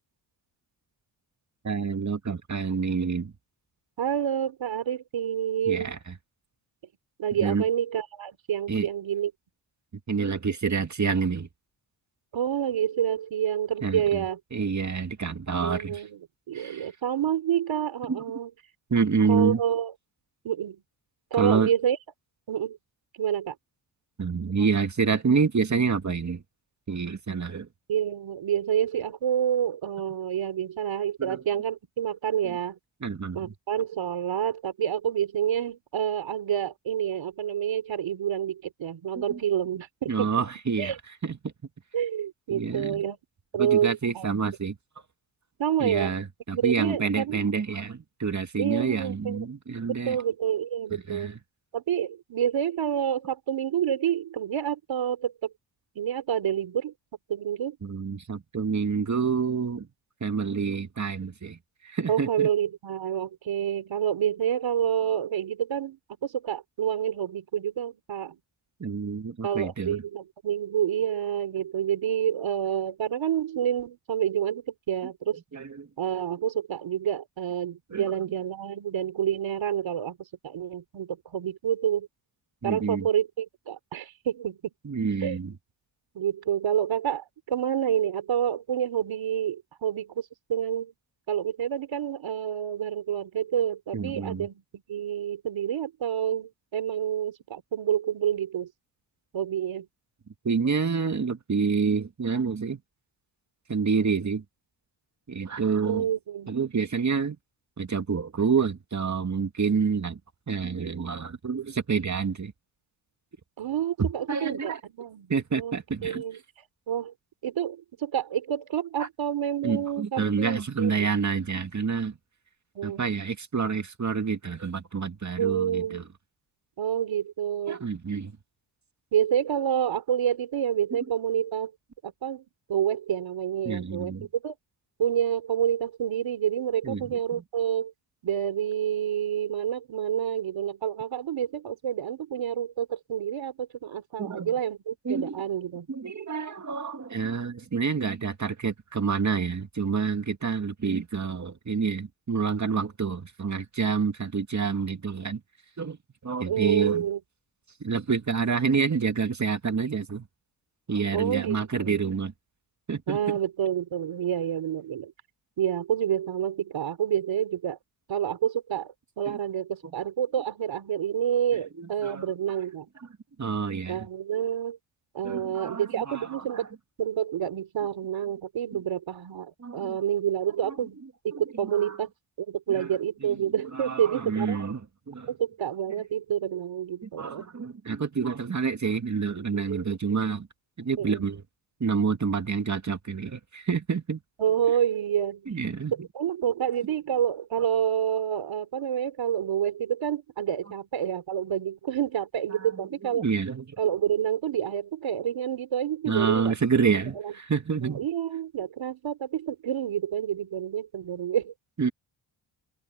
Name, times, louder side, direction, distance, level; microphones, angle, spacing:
voice 1, 1.6-3.3 5.7-6.1 7.4-7.6 8.7-8.9 10.1-11.5 13.8-14.2 14.5-16.0 16.5-16.9 18.1-18.2 18.9-19.6 21.4-21.7 24.2-26.4 26.9-27.7 31.2-31.4 32.4-32.6 33.0-33.5 39.2-39.4 40.1-40.9 41.2-41.4 42.5-43.0 43.5-44.8 45.8-50.2 51.1-51.4 57.8-59.9 60.2-61.6 61.8-62.5 68.8-70.0 75.5-75.9 77.9-78.1 82.6-83.0 84.8-85.5 93.9-94.5 100.4-102.8 103.7-104.4 105.3-106.1 106.5-107.4 107.8-110.2 110.5-112.5 114.0-114.8 115.3-116.2 119.0-119.1 119.6-122.2 122.8-126.0 127.7-128.4 133.6-134.3 136.8-137.4 144.2-144.5 145.1-145.4 145.9-155.4 155.8-156.0 156.2-157.1 157.8-160.3 160.9-162.3 162.9-163.4 169.3-169.4 171.8-172.3 173.4-174.1 175.2-176.6 179.6-180.0 180.7-180.8 182.7-182.9 183.3-183.4 183.7-184.8 185.1-185.3 187.0-190.5 190.8-191.4 191.8-194.2 195.5-195.9 203.0-203.6 206.1-208.0 211.8-211.9, right 5 dB, 35° right, 2.2 m, -28 dB
voice 2, 4.0-5.9 7.2-9.3 12.3-14.4 15.6-16.2 16.5-18.5 19.3-19.9 20.4-20.8 21.3-22.0 22.5-22.8 23.2-23.6 27.9-32.8 33.3-40.3 40.8-41.0 41.9-43.2 43.5-44.3 45.6-46.2 46.5-47.4 48.6-49.4 49.9-51.3 51.7-55.5 56.0-56.9 57.3-57.8 62.1-68.4 69.4-75.4 76.0-80.2 80.4-82.1 82.6-84.6 85.2-85.4 86.2-90.9 91.3-94.6 94.9-98.7 99.3-99.9 105.8-106.5 113.6-116.4 116.9-117.1 117.4-121.1 122.8-123.1 125.4-126.0 126.8-127.8 129.1-131.7 132.0-132.4 132.7-134.5 135.0-137.9 138.2-145.9 156.5-157.2 161.1-162.0 163.1-165.1 165.6-167.8 168.1-172.9 173.9-174.8 175.1-176.7 177.0-182.1 182.4-184.6 185.3-187.5 191.0-191.2 194.4-195.5 196.1-203.2 203.8-206.6 207.2-207.3 207.8-211.5, right 9 dB, 70° right, 3.6 m, -28 dB
cardioid pair, 70°, 48 cm